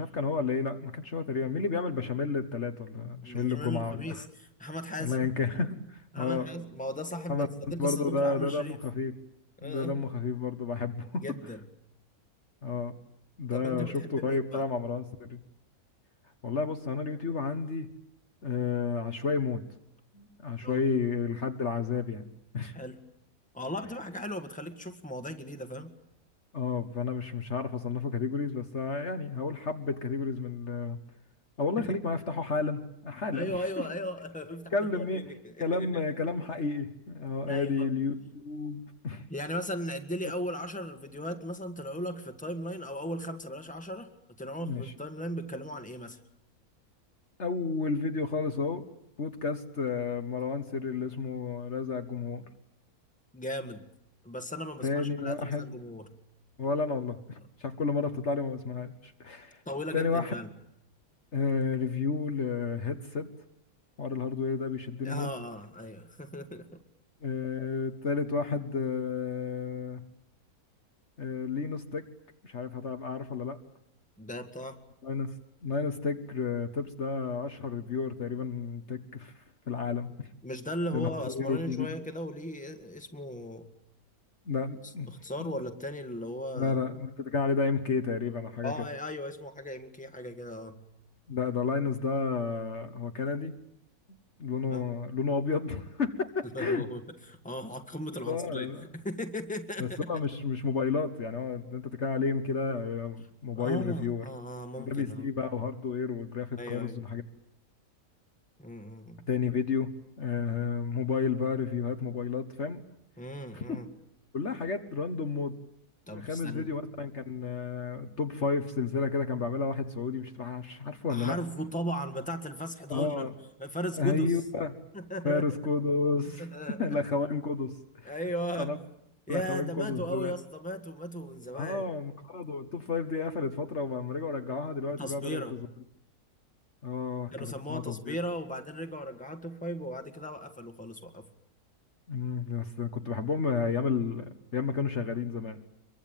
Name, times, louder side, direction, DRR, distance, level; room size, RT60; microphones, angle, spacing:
voice 1, 0.0-4.3 5.0-6.5 7.3-7.5 7.8-9.1 9.6-11.2 12.6-13.0 13.4-15.4 16.4-17.9 18.4-19.6 20.1-22.3 22.5-22.8 26.5-31.0 31.6-33.9 34.7-35.2 35.6-39.2 44.6-44.8 47.4-48.8 49.2-52.4 54.8-55.7 56.6-59.6 59.9-60.3 61.3-63.3 64.0-65.3 67.2-70.0 71.2-72.0 72.4-73.6 75.0-75.3 75.6-79.3 79.7-80.3 80.9-81.9 84.5-85.1 85.4-85.6 86.5-88.8 91.3-93.5 94.4-96.8 98.3-98.9 99.8-104.2 104.8-107.2 109.3-109.9 110.2-112.8 113.5-113.8 114.3-115.6 116.1-121.4 122.9-123.3 124.0-124.7 125.2-126.5 126.8-128.2 128.6-128.8 129.3-130.4 131.5-135.4 136.8-138.2 142.1-145.6, left 5 dB, 50° left, 7 dB, 1.6 m, -31 dB
voice 2, 3.2-5.3 6.1-8.8 9.6-10.0 11.2-11.6 13.5-14.6 20.6-20.8 22.7-23.0 23.5-25.9 31.8-31.9 33.3-35.9 37.4-37.9 39.3-44.1 44.4-46.2 53.3-53.8 54.2-56.1 59.7-60.5 65.0-66.7 74.2-74.8 80.4-83.7 84.8-86.8 88.6-90.8 94.7-94.9 96.5-98.7 98.9-100.1 103.6-105.3 106.6-107.0 108.6-109.3 113.2-113.9 116.1-116.7 121.1-123.3 123.6-124.4 124.9-125.6 126.4-127.0 128.0-128.8 129.3-131.8 135.0-135.6 137.3-141.2, equal, 5° left, 7 dB, 1.8 m, -37 dB
24.5 x 23.5 x 9.1 m, 0.74 s
omnidirectional pair, 1.6 m